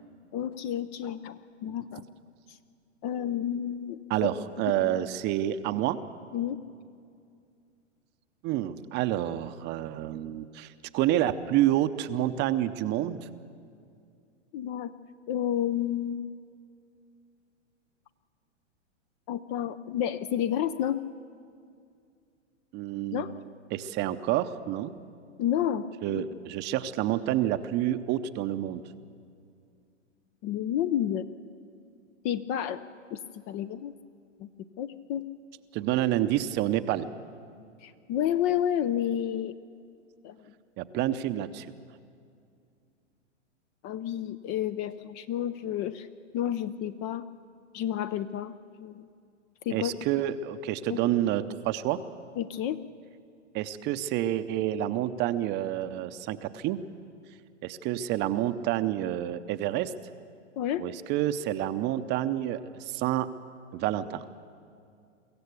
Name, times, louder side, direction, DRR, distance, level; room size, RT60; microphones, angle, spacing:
voice 1, 0.3-2.0 3.0-4.3 4.8-5.0 6.3-6.6 14.5-14.9 15.3-16.3 19.3-21.0 23.1-23.3 25.4-26.2 30.4-31.3 32.2-32.8 33.1-33.2 33.5-33.9 34.4-34.5 34.8-35.2 37.8-39.5 40.2-40.4 43.8-46.1 46.3-47.3 47.7-49.1 49.7-49.9 50.9-51.0 52.4-52.8 60.6-60.8, left 10 dB, 30° left, 13 dB, 0.5 m, -30 dB
voice 2, 4.1-6.0 8.4-13.3 22.7-23.4 23.7-24.9 26.0-28.8 35.7-37.1 40.8-41.7 49.7-52.0 53.5-56.8 57.6-59.9 60.8-63.3 63.7-64.2, right 13 dB, 30° right, 12 dB, 0.7 m, -28 dB
23.5 x 15.0 x 8.2 m, 2.4 s
hypercardioid pair, 125°, 37 cm